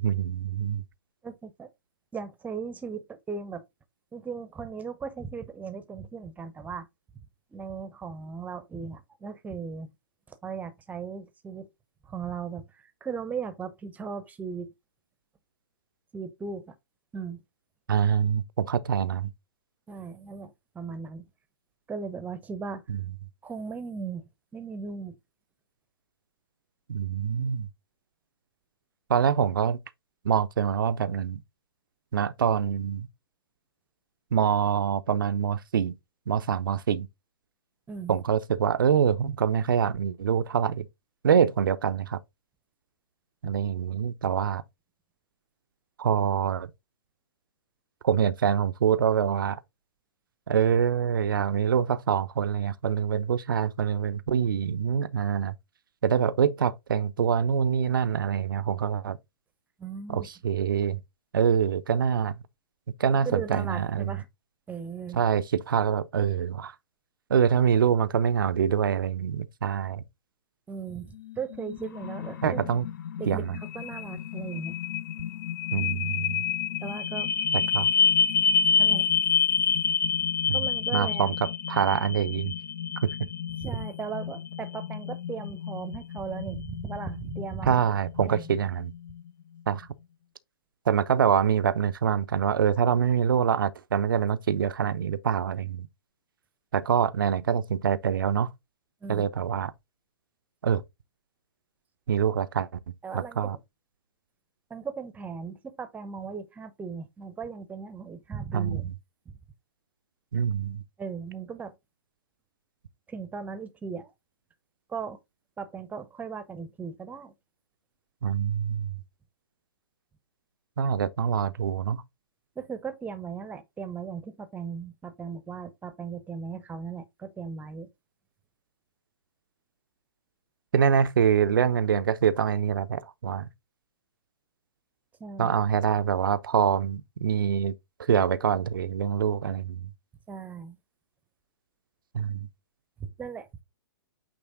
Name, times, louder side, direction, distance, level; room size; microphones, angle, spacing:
voice 1, 0.0-0.8 17.9-19.3 22.9-23.0 26.9-27.7 29.1-29.8 30.2-31.4 32.1-33.1 34.3-35.9 36.3-37.1 38.1-40.9 41.2-42.2 43.4-44.6 46.0-46.7 48.0-49.6 50.5-55.5 56.0-59.2 60.1-61.0 61.3-62.3 63.0-64.2 65.1-66.7 67.3-70.0 72.4-72.9 73.3-73.6 75.7-76.4 77.7-77.9 80.5-82.5 83.0-83.1 87.7-88.9 89.7-89.9 90.9-95.9 96.7-98.5 99.1-99.7 100.6-100.8 102.1-102.7 103.1-103.6 108.5-108.8 110.3-110.8 118.2-119.0 120.8-122.0 130.7-133.5 135.4-137.7 138.0-139.9 142.1-142.5, right 8 dB, 65° right, 0.7 m, -25 dB
voice 2, 1.2-1.7 2.1-3.6 4.1-6.9 7.5-9.9 10.3-11.7 12.0-12.7 13.0-14.7 16.1-16.7 17.1-17.4 19.9-21.3 21.9-22.8 23.4-25.2 37.9-38.2 59.8-60.3 63.2-64.3 64.7-65.2 70.7-71.1 71.4-72.7 73.2-74.8 76.8-77.3 78.8-79.1 80.5-81.3 83.6-87.8 88.2-88.5 99.0-99.3 103.0-103.6 104.7-108.9 109.3-109.4 111.0-111.7 113.1-114.1 114.9-115.2 115.6-117.3 122.6-127.9 135.2-135.5 140.3-140.8 143.0-143.5, right 6 dB, 15° right, 0.9 m, -37 dB
sound 1, 71.1-89.2, left 6 dB, 55° left, 0.9 m, -28 dB
8.7 x 3.3 x 3.7 m
figure-of-eight pair, 115°, 12 cm